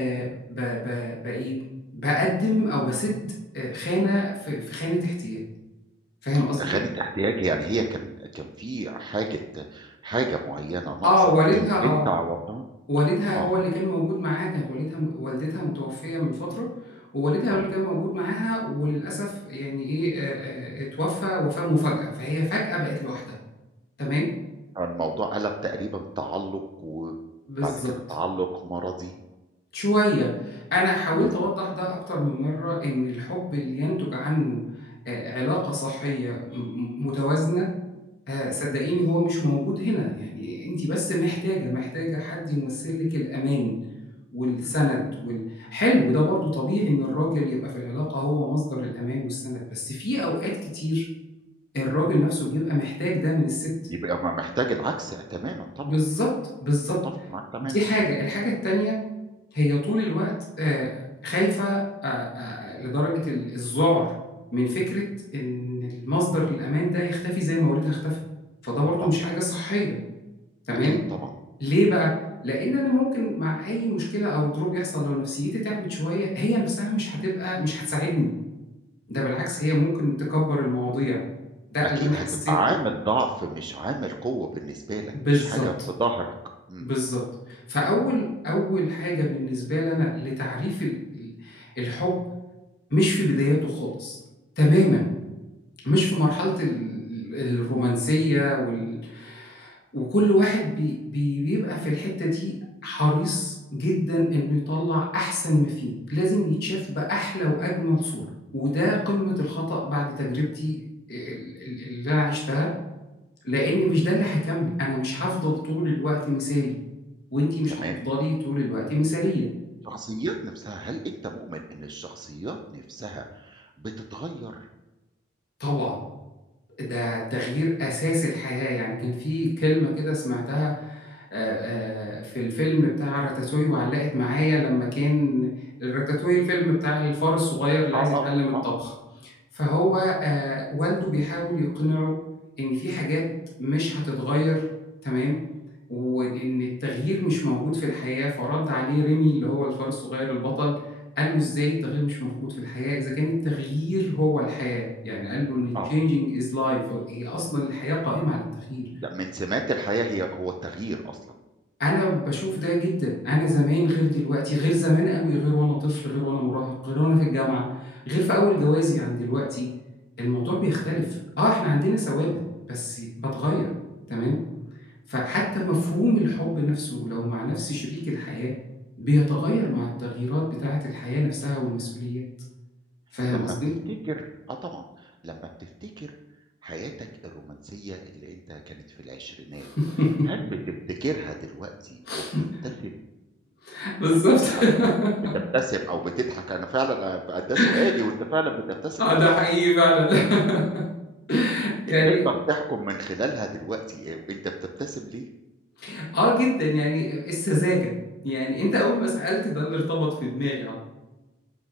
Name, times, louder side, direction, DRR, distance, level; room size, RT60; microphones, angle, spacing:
voice 1, 0.0-1.6 1.9-5.4 6.2-6.8 11.0-12.1 12.9-23.3 24.0-24.3 27.5-27.9 29.7-37.7 38.3-43.7 44.3-51.0 51.7-53.7 55.8-56.3 56.6-57.0 57.6-59.0 59.5-64.1 64.5-68.2 68.6-70.0 70.7-71.0 71.6-72.1 72.4-78.3 79.1-81.2 81.7-82.5 85.1-85.7 86.8-92.2 92.9-94.2 94.6-95.1 95.8-102.5 102.8-108.2 108.5-110.8 111.1-112.7 113.4-116.8 117.3-119.5 125.6-126.0 126.8-135.5 135.8-138.9 139.2-142.1 142.6-143.2 143.6-144.7 145.0-145.4 145.9-150.7 151.2-158.9 161.8-169.7 170.2-172.4 172.7-173.7 174.1-174.4 175.1-178.5 179.0-182.2 183.1-183.7 189.5-190.3 192.1-192.7 193.6-195.3 197.5-198.0 199.0-200.8 201.3-202.2 205.8-207.9 208.2-210.7, left 1 dB, 55° left, -4 dB, 1.6 m, -25 dB
voice 2, 6.3-11.1 11.5-12.6 13.3-13.5 17.5-17.6 24.7-27.1 27.6-29.2 31.1-31.3 38.5-38.6 44.6-44.7 53.9-56.0 56.8-56.9 57.3-57.8 69.0-69.1 70.8-71.3 82.0-85.7 86.0-86.3 86.7-86.9 117.7-118.0 119.8-124.7 137.9-138.7 155.7-155.9 158.9-161.2 183.2-183.5 183.9-186.1 186.6-189.7 190.3-190.4 190.9-192.2 192.6-193.0 194.1-194.2 194.6-194.7 195.5-199.0 202.1-204.5 204.8-205.2, right 2 dB, 25° right, 5 dB, 0.4 m, -30 dB
6.8 x 5.7 x 2.7 m, 1.0 s
head